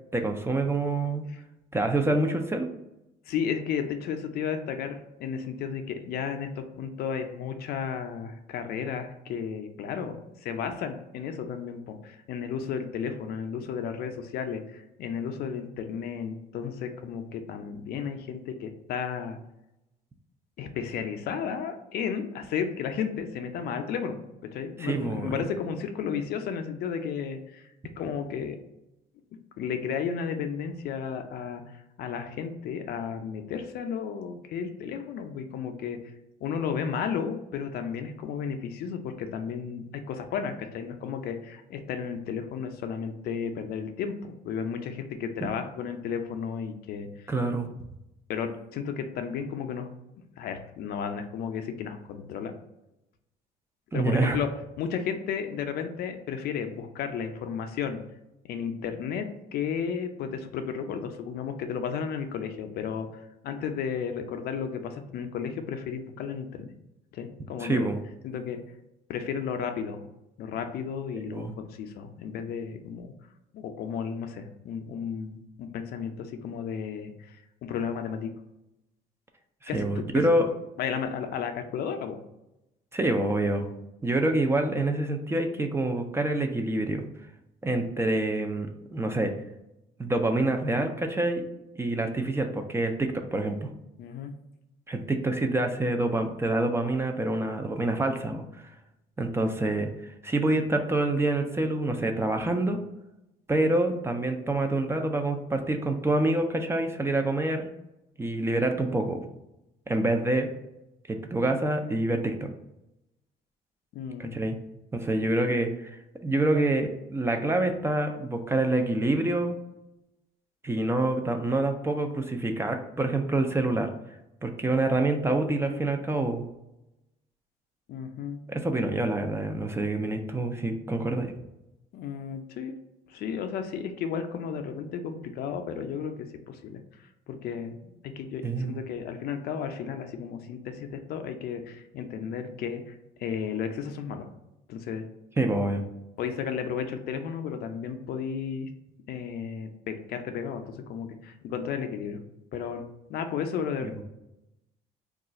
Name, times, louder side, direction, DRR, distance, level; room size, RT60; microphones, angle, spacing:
voice 1, 0.1-1.3 1.7-2.7 24.8-25.3 45.4-45.5 47.3-47.7 53.9-54.4 67.6-68.0 71.3-71.5 79.6-80.5 82.9-83.7 84.0-87.0 87.6-89.3 90.0-91.4 91.8-93.7 94.9-98.4 99.2-102.8 103.5-107.7 108.2-109.2 109.9-110.5 111.1-112.5 114.2-114.6 114.9-119.6 120.6-123.9 124.4-126.4 128.5-131.3 138.4-138.8 145.4-145.8 153.9-154.0, right 2 dB, 15° right, 5 dB, 0.3 m, -27 dB
voice 2, 3.3-19.4 20.6-27.7 28.0-28.6 29.6-36.0 36.4-47.3 48.3-49.9 50.4-52.5 53.9-54.5 54.8-58.0 58.5-66.7 67.1-67.9 68.2-68.6 69.1-70.0 70.4-73.1 73.5-78.3 79.7-80.0 80.8-82.2 94.0-94.3 113.9-114.4 127.9-128.4 131.9-132.7 133.1-136.8 137.3-142.9 143.2-144.3 144.7-145.1 146.2-148.7 149.1-152.2 152.5-152.8 153.1-154.0, left 7 dB, 65° left, 6 dB, 0.4 m, -33 dB
2.4 x 2.3 x 3.9 m, 0.89 s
cardioid pair, 110°, 17 cm